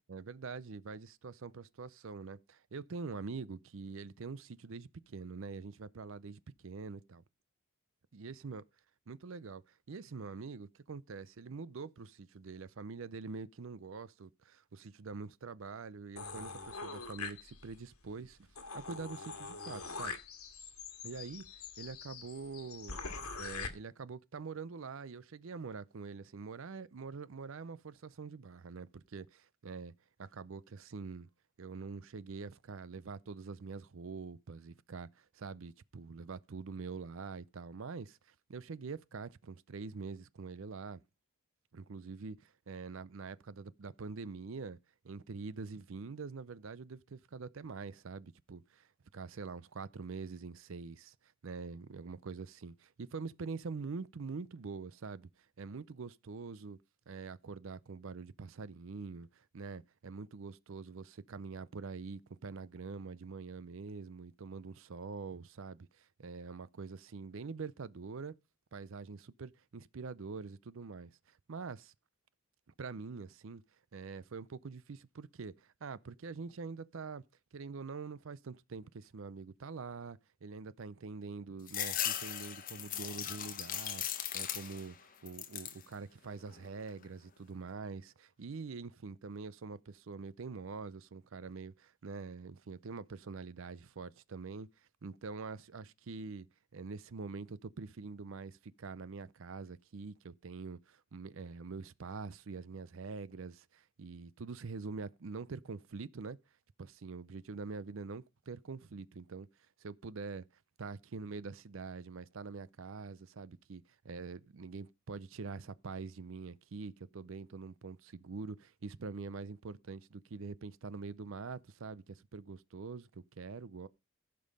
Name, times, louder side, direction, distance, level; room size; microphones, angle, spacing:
voice 1, 0.1-7.2 8.1-8.6 9.1-9.6 9.9-18.5 18.7-20.2 21.0-21.5 21.8-23.0 23.4-29.9 30.2-31.3 31.6-41.0 41.7-44.8 45.0-48.9 49.1-51.1 51.4-55.3 55.6-56.8 57.1-68.3 68.7-71.1 71.5-71.9 72.8-73.6 73.9-77.2 77.5-84.1 84.3-85.0 85.2-94.7 95.0-96.5 96.7-106.4 106.8-109.5 109.8-110.4 110.8-123.9, right 4 dB, 60° right, 0.5 m, -45 dB
sound 1, 16.2-17.8 18.2-18.3 18.5-23.7, left 4 dB, 85° left, 1.9 m, -44 dB
sound 2, 81.7-85.0 85.3-85.8 86.3-87.0, left 10 dB, 40° left, 1.1 m, -38 dB
15.0 x 5.5 x 5.2 m
head